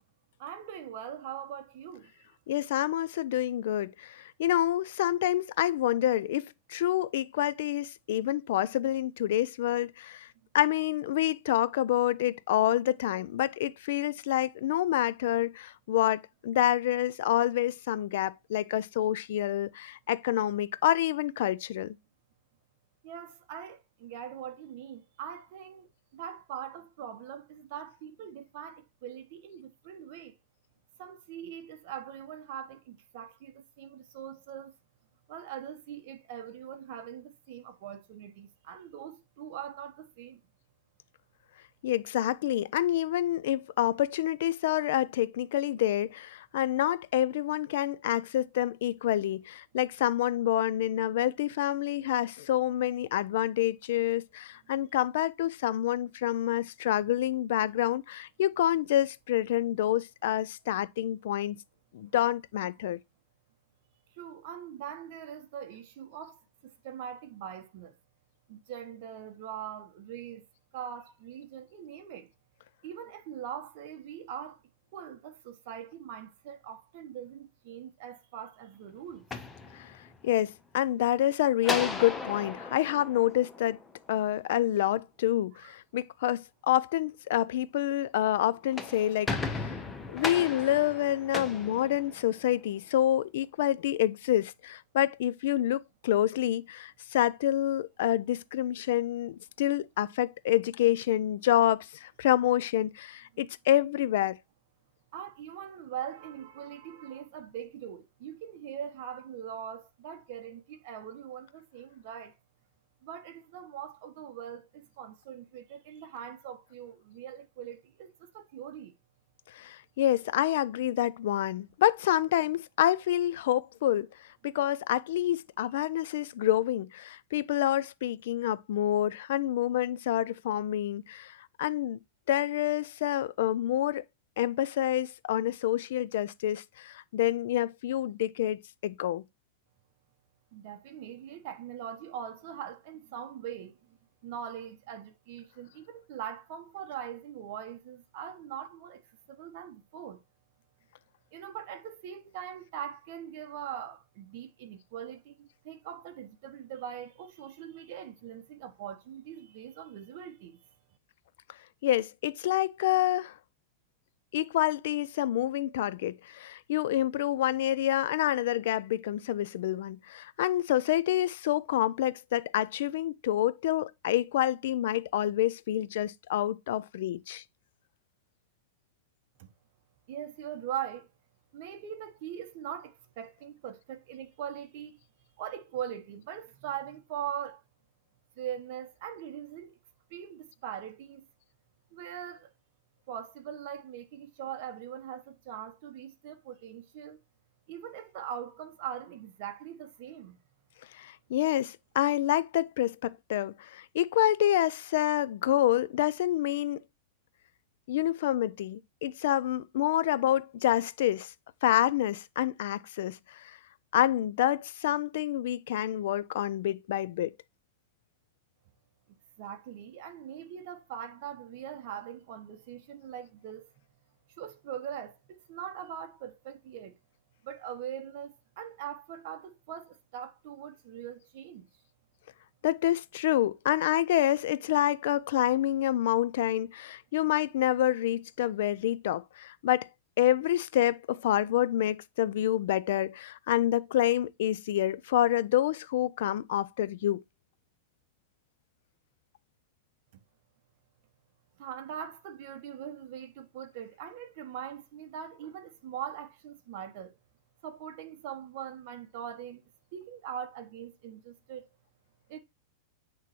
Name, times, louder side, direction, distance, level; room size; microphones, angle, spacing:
voice 1, 0.4-2.1 23.0-25.9 26.1-30.3 31.0-34.7 35.3-40.4 64.2-66.4 66.8-67.9 68.5-70.4 70.7-72.3 72.8-74.6 74.9-79.3 85.6-85.7 105.1-112.3 113.0-118.9 140.5-143.7 144.2-149.0 149.3-150.2 151.3-160.6 179.4-179.5 180.1-181.1 181.5-185.0 185.4-187.6 188.4-189.7 190.1-191.2 191.9-192.5 193.1-197.2 197.7-200.4 219.4-223.7 224.4-227.0 227.4-231.6 251.6-257.1 257.6-259.6 259.9-261.6 262.3-262.4, right 10 dB, 45° right, 1.0 m, -41 dB
voice 2, 2.5-10.3 10.5-22.0 41.8-61.6 61.9-63.0 80.2-83.8 84.1-89.7 90.1-104.4 119.6-124.1 124.4-131.3 131.6-132.0 132.3-134.0 134.4-139.2 161.8-163.3 164.3-177.4 201.0-206.8 207.9-211.3 211.6-213.2 213.9-217.3 232.6-239.9 240.2-247.2, left 13 dB, 60° left, 0.4 m, -27 dB
sound 1, 79.1-80.3 81.6-84.1 88.5-92.6, left 3 dB, 10° left, 0.5 m, -37 dB
8.2 x 3.1 x 4.3 m
supercardioid pair, 175°, 0 cm